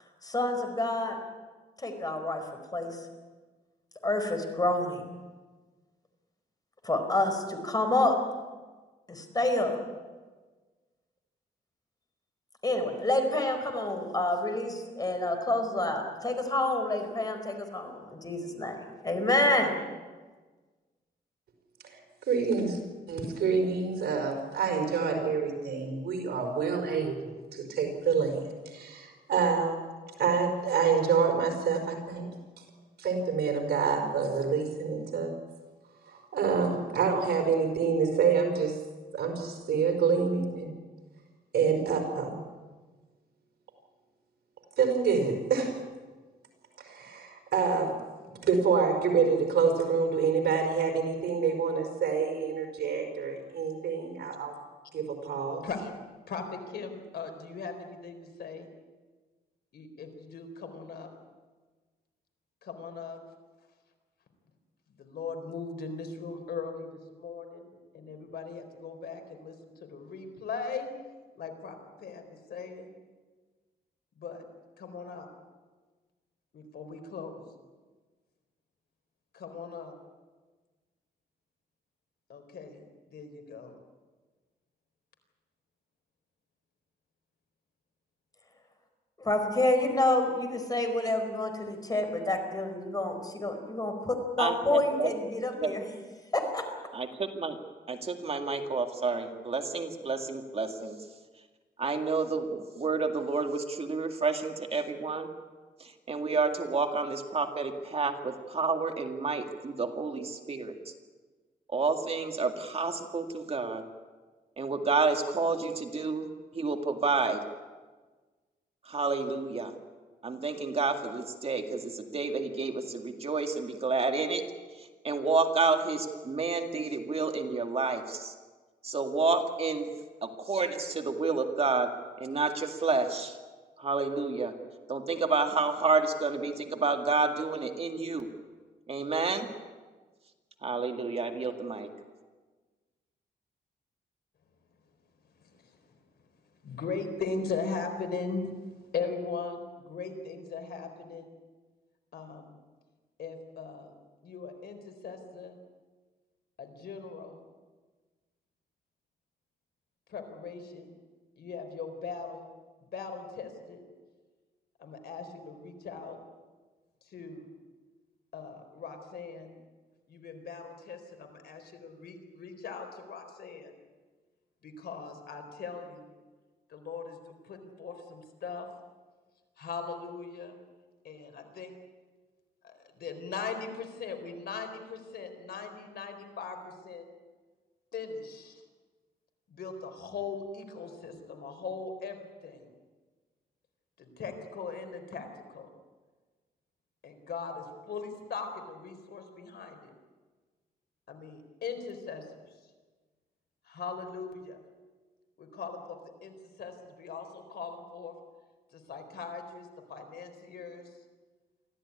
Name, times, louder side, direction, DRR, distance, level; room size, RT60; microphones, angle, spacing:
voice 1, 0.2-1.2 1.8-2.4 2.7-3.0 4.0-5.0 6.8-8.2 9.1-9.8 12.6-19.7 89.2-95.9 96.3-96.6, left 2 dB, 20° left, 5 dB, 4.7 m, -28 dB
voice 2, 22.3-22.8 23.1-29.8 30.2-32.3 33.0-35.3 36.0-38.8 39.1-40.8 41.5-42.5 44.8-45.8 46.8-48.0 48.4-54.5 54.9-55.7, right 5 dB, 85° right, 4 dB, 5.0 m, -27 dB
voice 3, 56.3-58.7 59.7-61.1 62.6-63.2 65.0-69.5 69.8-70.9 71.4-72.9 74.2-74.4 74.8-75.3 76.5-77.5 79.3-79.9 82.3-82.8 83.1-83.7 146.6-151.3 152.1-152.5 153.2-153.9 154.2-155.6 156.6-157.4 160.1-161.0 161.4-162.5 162.9-163.8 164.8-166.2 167.1-167.4 168.3-169.5 170.1-173.7 174.6-176.1 176.7-177.2 177.4-178.7 179.6-180.5 181.0-181.7 182.6-187.0 187.9-188.6 189.5-192.7 194.0-195.7 197.0-199.9 201.1-202.2 203.7-204.6 205.4-206.3 206.6-208.1 208.7-210.9, left 5 dB, 75° left, 5 dB, 4.2 m, -39 dB
voice 4, 94.4-95.1 95.6-95.7 96.9-97.6 97.9-101.0 101.8-105.3 105.8-110.8 111.7-113.8 114.6-117.4 118.8-119.7 120.2-124.4 124.8-128.3 128.8-129.9 130.2-131.9 132.2-133.4 133.8-134.5 134.9-138.3 138.9-139.5 140.6-141.9, right 4 dB, 35° right, 5 dB, 2.1 m, -30 dB
24.5 x 15.5 x 9.8 m, 1.3 s
cardioid pair, 115°, 17 cm